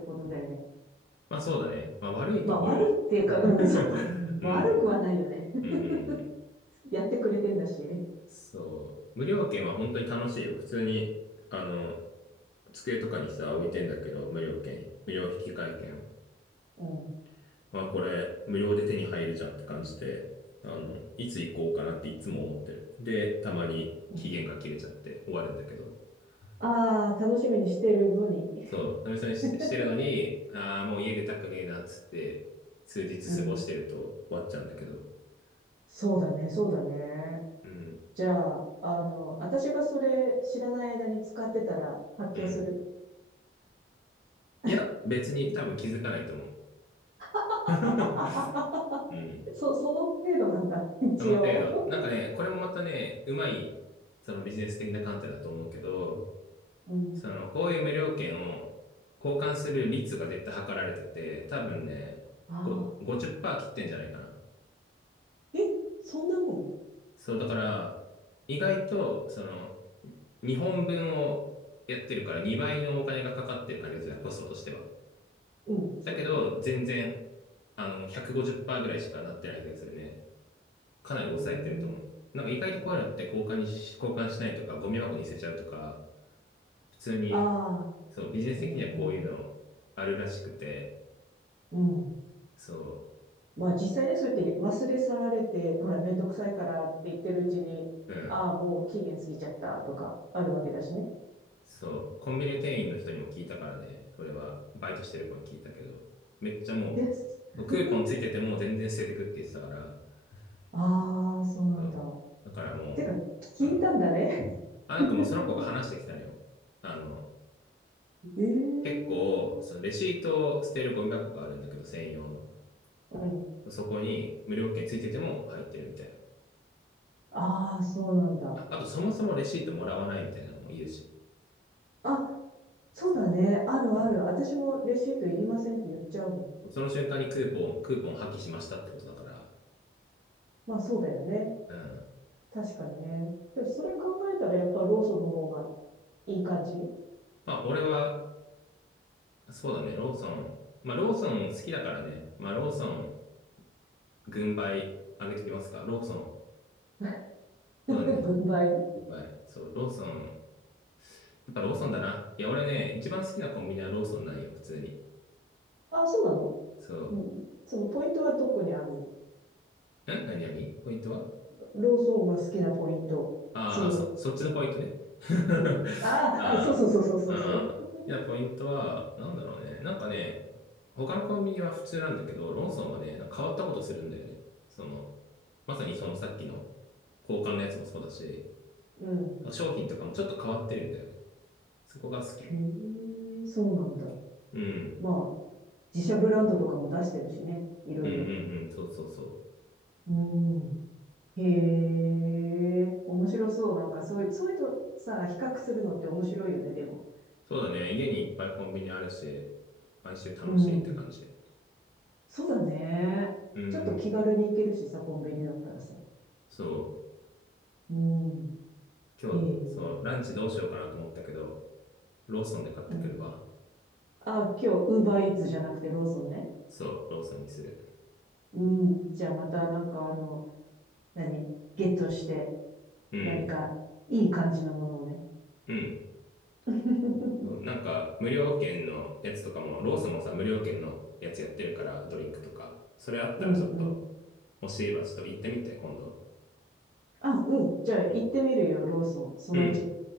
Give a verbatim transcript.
ことだよね。まあそうだね。まあ悪いとまあころ。悪いっていうか、うん、悪くはないよね。うん。やってくれてんだし。そう。無料券は本当に楽しいよ。普通に、あの、机とかにさ、置いてんだけど、無料券、無料引換券。うん。まあこれ、無料で手に入るじゃんって感じで、あの、いつ行こうかなっていつも思ってる。で、たまに期限が切れちゃって終わるんだけど。ああ、楽しみにしてるのに。そう、楽しみにしてるのに、ああ、もう家出たくねえなっつって、数日過ごしてると終わっちゃうんだけど。そうだね、そうだね。うん。じゃあ、あの、私がそれ知らない間に使ってたら発見する。うん、いや、別に多分気づかないと思う。うん、そ, その程度なんだ。その程度。なんかね、これもまたね、うまいそのビジネス的な観点だと思うけど、うん、そのこういう無料券を交換する率が絶対測られてて、多分ね、ごじゅっパーセント 切ってんじゃないかな。え、そんなもん？そう、だから意外とそのにほんぶんをやってるからにばいのお金がかかってる感じですよ、コストとしては。うん、だけど全然あの ひゃくごじゅっパーセント ぐらいしかなってない気がするね。かなり抑えてると思う。なんか意外とこういうのって交換にし交換しないとか、ゴミ箱に捨てちゃうとか、普通にそうビジネス的にはこういうのあるらしくて、うん、そうまあ実際にそうやって忘れ去られて、ほら面倒くさいからって言ってるうちに、うん、ああもう期限過ぎちゃったとかあるわけだしね。そうコンビニ店員の人にも聞いたからね、それはバイトしてる子に聞いたけど、めっちゃもうクーポンついてても全然捨ててくって言ってたから。ああそうなんだ。だからもうてか聞いたんだね。あなんかもうその子が話してきたのよ。あの、えー、結構そのレシートを捨てるゴミ箱があるんだけど専用の、うん、そこに無料券ついてても入ってるみたいな。ああそうなんだ。 あ, あとそもそもレシートもらわないみたいなのも言うし。あそうだね、あるある。私もレシートいりませんって言っちゃうもん。その瞬間にクーポンクーポン破棄しましたってことだから。まあそうだよね。うん。確かにね。でもそれ考えたらやっぱローソンの方がいい感じ。まあ俺はそうだね、ローソン。まあローソン好きだからね。まあローソン軍配上げてきますか。ローソン。そうだね。軍配。軍配。そうローソン。やっぱローソンだな。いや俺ね一番好きなコンビニはローソンなんよ普通に。あそうなの。そう。うん、そのポイントはどこにあるの？え何何ポイントは？ローソンが好きなポイント。ああ そ, そっちのポイントね。ああそうそうそうそうそう。いやポイントはなんだろうね。なんかね他のコンビニは普通なんだけどローソンはね変わったことするんだよね。そのまさにそのさっきの交換のやつもそうだし、うん、商品とかもちょっと変わってるんだよね。そこが好き。へえそうなんだ。うん。まあ自社ブランドとかも出してるしね、いろいろ。うんうんうん、そうそうそう。うん。へえ、面白そう。なんかそういう、そういうとさ、比較するのって面白いよね、でも。そうだね、家にいっぱいコンビニあるし、毎週楽しいって感じ。うん、そうだね、うん。ちょっと気軽に行けるしさ、コンビニだったらさ。そう。うん。今日、そう、ランチどうしようかなと思ったけど、ローソンで買ってくるわ。うんあ、今日ウーバーイーツじゃなくてローソンね。そう、ローソンにする。うん、じゃあまたなんかあの、何、ゲットして、うん、何かいい感じのものをね。うん。なんか無料券のやつとかも、ローソンもさ、無料券のやつやってるから、ドリンクとか。それあったらちょっと、欲しいわ、ちょっと行ってみて、今度。あ、うん、じゃあ行ってみるよ、ローソン。そのうち。うん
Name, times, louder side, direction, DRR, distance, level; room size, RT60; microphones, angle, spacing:
voice 1, 0.0-0.6 2.4-6.2 6.9-8.0 16.8-17.1 24.1-24.3 26.6-28.8 29.4-29.7 33.3-33.6 35.9-37.4 38.2-42.8 44.6-44.8 47.3-47.7 48.2-48.3 48.5-49.0 49.5-52.0 56.9-57.2 62.5-62.8 65.5-65.7 66.0-66.7 75.7-75.9 76.2-76.4 81.4-82.0 87.3-87.9 88.6-89.2 91.7-92.1 93.6-97.8 98.3-100.1 100.3-101.0 107.0-107.1 107.7-108.0 110.7-112.1 113.0-113.2 113.5-114.5 115.0-115.3 115.6-115.7 118.4-119.4 123.2-123.4 127.3-128.6 132.0-132.3 132.9-136.5 140.7-141.5 142.5-145.7 146.3-146.9 157.0-157.2 157.9-158.8 165.9-166.5 167.1-167.4 167.7-169.0 171.7-173.3 173.7-174.0 175.6-175.7 176.0-177.6 189.0-189.4 192.5-194.2 195.0-195.3 195.9-197.6 197.9-198.3 200.1-200.7 201.4-204.7 205.1-206.9 210.4-211.0 212.3-213.3 213.7-215.7 217.9-218.5 219.3-220.2 222.9-223.2 224.3-226.4 228.5-230.4 231.2-231.5 231.8-232.5 233.2-233.7 234.1-235.2 236.7-237.5 243.4-244.0 247.2-249.8, right 1 dB, 50° right, -7 dB, 0.6 m, -29 dB
voice 2, 1.3-2.9 3.4-4.8 5.6-6.2 8.3-11.1 11.5-11.9 12.7-16.0 17.7-20.2 20.6-23.9 24.2-25.9 28.7-32.3 32.9-35.0 37.6-38.0 42.3-42.6 44.7-46.5 47.7-48.5 49.1-49.4 51.2-53.7 54.2-56.2 57.2-58.7 59.2-62.2 62.6-64.3 67.2-67.9 68.5-69.7 70.0-70.1 70.4-71.4 71.9-74.8 76.1-77.2 77.8-80.1 81.0-82.0 82.3-85.9 87.0-87.4 88.2-89.5 90.0-90.8 92.6-93.0 98.1-98.3 101.7-104.5 104.8-106.0 106.4-107.0 107.6-109.9 111.7-111.9 112.4-113.0 113.6-113.8 114.9-116.3 116.8-117.2 118.8-122.4 123.7-126.1 128.7-131.0 134.0-134.1 136.7-139.5 141.7-142.0 147.5-148.1 149.5-150.5 150.8-153.1 154.3-154.9 155.2-156.3 157.9-158.2 159.1-160.3 161.0-161.3 161.5-164.9 166.9-167.1 170.1-171.2 173.5-174.9 175.2-176.7 177.3-177.7 178.1-180.4 181.0-184.3 184.8-185.0 185.7-186.6 187.2-188.4 189.4-191.1 191.9-192.5 194.5-195.0 198.0-199.3 207.5-209.4 210.0-211.1 213.5-214.0 216.6-216.9 219.2-219.4 219.8-221.5 222.3-223.4 226.7-227.7 233.1-233.4 235.7-236.0 237.4-242.7 243.0-243.9 244.6-246.1 248.1-248.2 249.5-249.8, left 2 dB, 65° left, -3 dB, 0.3 m, -33 dB
3.2 x 2.1 x 2.6 m, 0.98 s
head